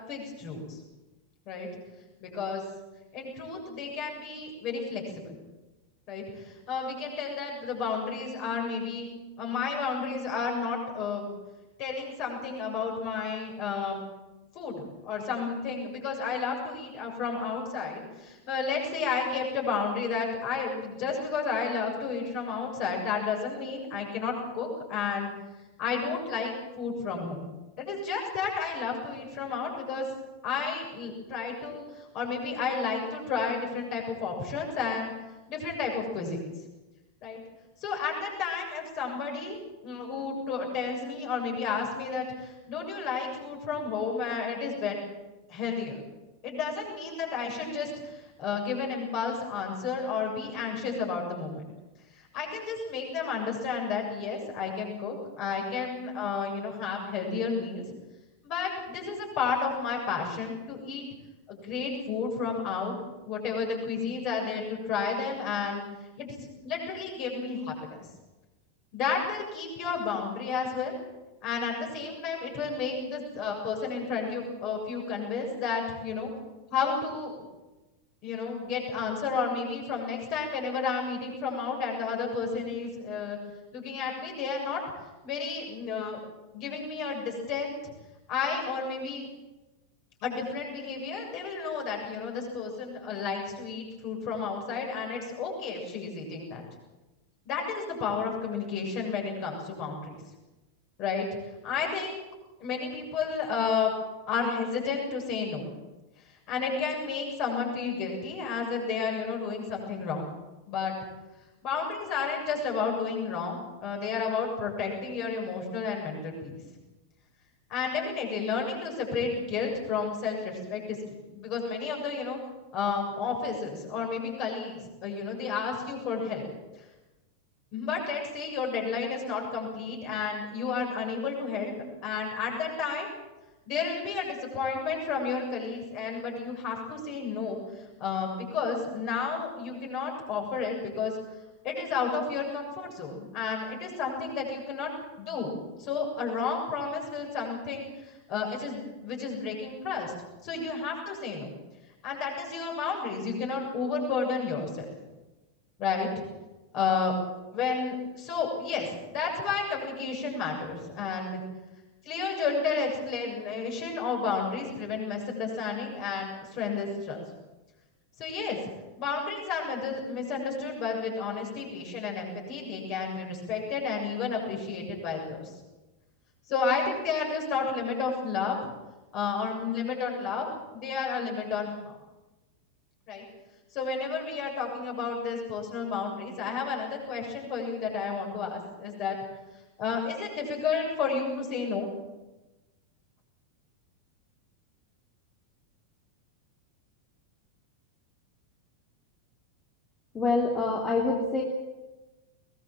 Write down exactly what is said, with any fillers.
fixed rules, right? Because in truth, they can be very flexible, right? Uh, we can tell that the boundaries are maybe, uh, my boundaries are not uh, telling something about my uh, food or something, because I love to eat uh, from outside. Uh, let's say I kept a boundary that I, just because I love to eat from outside, that doesn't mean I cannot cook and I don't like food from home. It is just that I love to eat from out because I try to, or maybe I like to try different type of options and different type of cuisines, right? So at that time, if somebody mm, who tells me or maybe asks me that, don't you like food from home, uh, it is better, healthier. It doesn't mean that I should just uh, give an impulse answer or be anxious about the moment. I can just make them understand that yes, I can cook, I can uh, you know have healthier meals, but this is a part of my passion to eat a great food from out, whatever the cuisines are there, to try them, and it's literally give me happiness. That will keep your boundary as well, and at the same time, it will make this uh, person in front of, of you convinced that you know how to you know, get answer, or maybe from next time whenever I'm eating from out and the other person is uh, looking at me, they are not very uh, giving me a distant eye or maybe a different behavior. They will know that, you know, this person uh, likes to eat fruit from outside and it's okay if she is eating that. That is the power of communication when it comes to boundaries, right? I think many people uh, are hesitant to say no. And it can make someone feel guilty as if they are, you know, doing something wrong. But boundaries aren't just about doing wrong. Uh, they are about protecting your emotional and mental peace. And definitely, learning to separate guilt from self-respect is, because many of the, you know, um, offices or maybe colleagues, uh, you know, they ask you for help. But let's say your deadline is not complete and you are unable to help, and at that time, there will be a disappointment from your colleagues, and but you have to say no uh, because now you cannot offer it because it is out of your comfort zone and it is something that you cannot do. So a wrong promise will something uh, which is which is breaking trust. So you have to say no, and that is your boundaries. You cannot overburden yourself, right? Uh, when so yes, that's why communication matters, and clear, gentle explanation of boundaries prevent misunderstanding and strengthens trust. So yes, boundaries are misunderstood, but with honesty, patience and empathy, they can be respected and even appreciated by others. So I think they are just not limit of love uh, or limit on love, they are a limit on harm, right? So whenever we are talking about this personal boundaries, I have another question for you that I want to ask is that, Uh, is it difficult for you to say no? Well, uh, I would say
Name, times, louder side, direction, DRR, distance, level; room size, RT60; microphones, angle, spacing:
voice 1, 0.1-0.8 1.5-1.7 2.2-2.6 3.1-5.0 5.3-5.4 6.1-9.1 9.4-11.4 11.8-14.0 14.5-25.3 25.8-27.4 27.8-30.1 30.4-35.1 35.5-36.5 37.2-37.4 37.8-39.6 39.8-45.0 45.5-46.1 46.4-51.6 52.2-57.8 58.4-61.1 61.5-62.9 63.3-65.8 66.2-68.1 68.9-70.9 71.4-76.3 76.7-77.5 78.2-83.4 83.7-84.8 85.2-86.2 86.5-87.9 88.3-89.3 90.2-96.6 97.5-100.1 101.0-101.3 101.6-102.2 102.6-103.9 104.3-105.7 106.5-110.2 110.7-110.9 111.6-116.6 117.7-122.4 122.7-126.4 126.8-126.9 127.7-131.7 132.0-133.1 133.7-141.1 141.6-144.9 145.2-145.5 145.8-150.1 150.4-151.5 152.0-154.9 155.8-156.2 156.7-157.1 157.5-161.4 162.0-167.2 168.2-168.6 169.0-175.5 176.5-178.7 179.1-180.5 180.7-181.9 183.1-183.3 183.7-189.2 189.8-191.9, left 5 dB, 40° left, 1 dB, 7.2 m, -32 dB
voice 2, 200.2-201.4, left 3 dB, 25° left, -1 dB, 3.3 m, -26 dB
22.5 x 19.5 x 7.5 m, 1.1 s
figure-of-eight pair, 90°, 0 cm